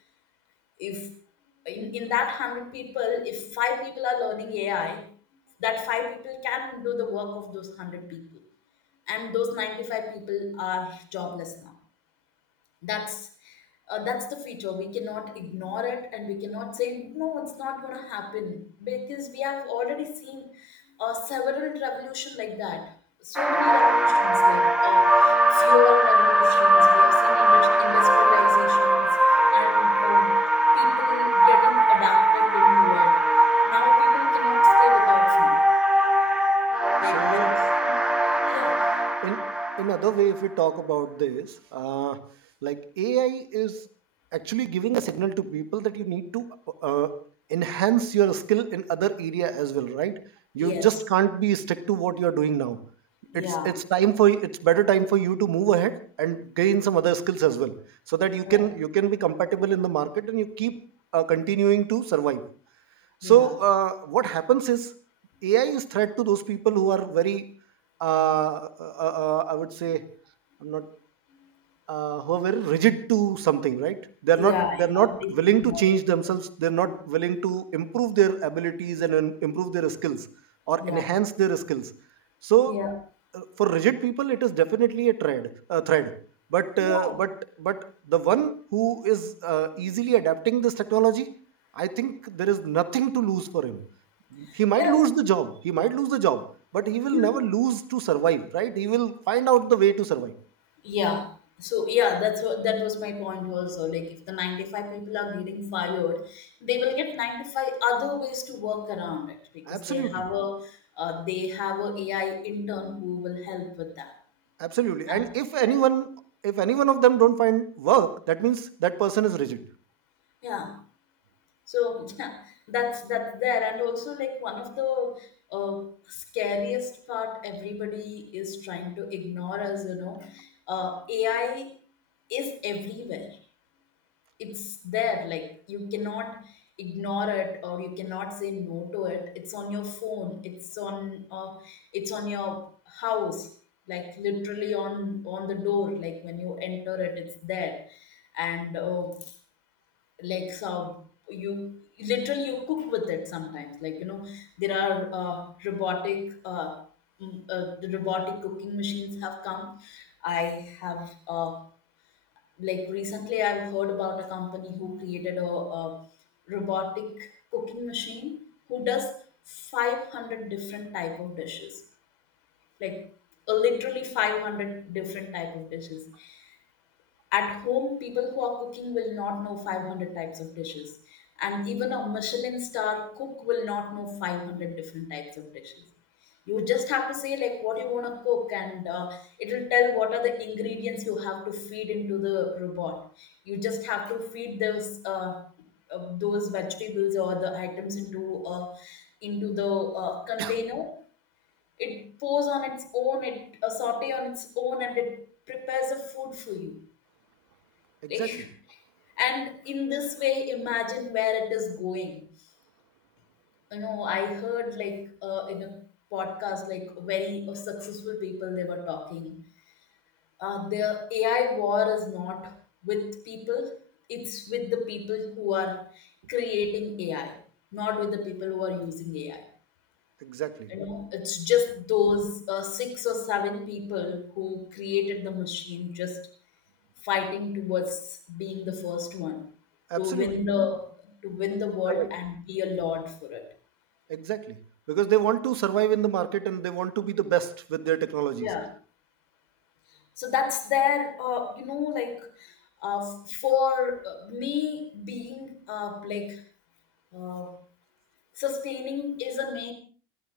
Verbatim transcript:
If in, in that one hundred people, if five people are learning A I, that five people can do the work of those one hundred people, and those ninety-five people are jobless now. That's uh, that's the feature. We cannot ignore it, and we cannot say no, it's not going to happen, because we have already seen uh, several revolutions like that. So many revolutions, like uh, fuel revolutions. We have seen indus- industrializations, and um, people getting adapted into it. Now people cannot stay without food. Like So, yeah. in in other way, if we talk about this, uh, like A I is actually giving a signal to people that you need to uh, enhance your skill in other area as well, right? You just Yes. can't be stick to what you're doing now. It's Yeah. it's time for it's better time for you to move ahead and gain some other skills as well, so that you can you can be compatible in the market and you keep uh, continuing to survive. So Yeah. uh, what happens is A I is threat to those people who are very, uh, uh, uh, I would say, I'm not, uh, who are very rigid to something, right? They're Yeah. not they're Yeah. not willing to change themselves. They're not willing to improve their abilities and im- improve their skills or Yeah. enhance their skills. So Yeah. uh, for rigid people, it is definitely a thread, a thread. But uh, Yeah. but but the one who is uh, easily adapting this technology, I think there is nothing to lose for him. He might Yeah. lose the job. He might lose the job, but he will never lose to survive, right? He will find out the way to survive. Yeah. So yeah, that's what that was my point also. Like if the ninety-five people are getting fired, they will get ninety-five other ways to work around it, because they Absolutely. have a uh, they have a AI intern who will help with that. Absolutely. And And if anyone, if any one of them don't find work, that means that person is rigid. yeah. So yeah, that's that's there. And also, like, one of the uh, scariest part everybody is trying to ignore, as you know, uh, A I is everywhere. It's there. Like, you cannot ignore it, or you cannot say no to it. It's on your phone. It's on uh, it's on your house. Like, literally on on the door. Like, when you enter it, it's there. And uh, like, so you literally you cook with it sometimes, like, you know, there are uh, robotic uh, mm, uh, the robotic cooking machines have come. I have uh, like, recently I've heard about a company who created a, a robotic cooking machine who does five hundred different type of dishes, like, uh, literally five hundred different type of dishes. At home, people who are cooking will not know five hundred types of dishes. And even a Michelin star cook will not know five hundred different types of dishes. You just have to say, like, what you want to cook, and uh, it will tell what are the ingredients you have to feed into the robot. You just have to feed those uh, uh, those vegetables or the items into uh, into the uh, container. It pours on its own, it uh, saute on its own, and it prepares a food for you. Like, Exactly. and in this way, imagine where it is going. You know, I heard, like, uh, in a podcast, like, very uh, successful people, they were talking. Uh, the A I war is not with people, it's with the people who are creating A I, not with the people who are using A I. Exactly. You know, it's just those uh, six or seven people who created the machine just fighting towards being the first one to win Absolutely. the to win the I world mean, and be a lord for it. exactly. Because they want to survive in the market and they want to be the best with their technologies. Yeah. So that's there. Uh, you know, like, uh, for uh, me, being uh, like uh, sustaining is a main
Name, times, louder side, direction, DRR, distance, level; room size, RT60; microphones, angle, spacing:
voice 1, 0.8-1.1 1.6-5.1 5.6-8.2 9.1-11.7 12.8-13.6 13.9-23.0 23.2-30.3 30.7-33.2 33.7-35.6 37.0-38.0 38.5-38.9 50.6-50.9 53.2-53.7 58.5-58.6 63.2-63.5 69.8-70.0 70.6-70.9 74.4-75.8 76.8-76.9 80.8-81.0 82.7-82.9 86.8-87.2 89.8-89.9 91.9-92.1 94.4-95.0 97.1-97.4 100.8-101.3 101.6-114.1 115.1-115.2 115.7-115.8 120.4-120.8 121.7-131.7 132.3-133.4 134.4-143.5 143.9-149.3 150.2-151.0 151.3-156.8 157.2-161.6 162.6-166.0 166.5-168.4 168.7-169.2 169.5-171.8 172.8-173.0 173.5-176.5 177.3-185.9 186.5-195.4 195.9-200.9 201.8-206.8 208.1-208.5 209.2-212.2 213.7-215.8 216.1-219.4 220.4-222.5 222.8-223.8 224.1-227.4 227.7-229.5 230.7-236.2 237.0-239.4 240.0-243.4 248.4-248.6 250.2-252.5 252.8-256.4 257.1-257.6 258.4-259.7, left 8 dB, 70° left, 7 dB, 4.5 m, -30 dB
sound 1, 23.3-40.0 40.4-40.5, right 1 dB, 5° right, 2.7 m, -19 dB
voice 2, 37.1-37.4 39.2-39.4 39.8-42.2 42.6-43.8 44.3-46.5 46.8-47.1 47.5-50.2 50.5-52.8 53.3-57.7 58.1-60.7 61.1-62.4 63.2-64.9 65.4-67.4 68.0-70.1 70.6-70.9 71.9-80.3 80.7-81.9 82.4-82.8 83.3-86.1 86.5-87.3 87.6-87.8 88.1-91.3 91.8-93.8 94.3-96.4 96.7-100.3 109.7-110.1 114.6-116.1 116.4-119.6 200.4-200.5 208.0-208.3 230.2-230.7 239.9-240.3 241.9-242.1 244.1-244.5 244.9-248.5, right 11 dB, 80° right, 13 dB, 1.6 m, -24 dB
29.5 x 13.0 x 3.7 m, 0.39 s
hypercardioid pair, 85°, 12 cm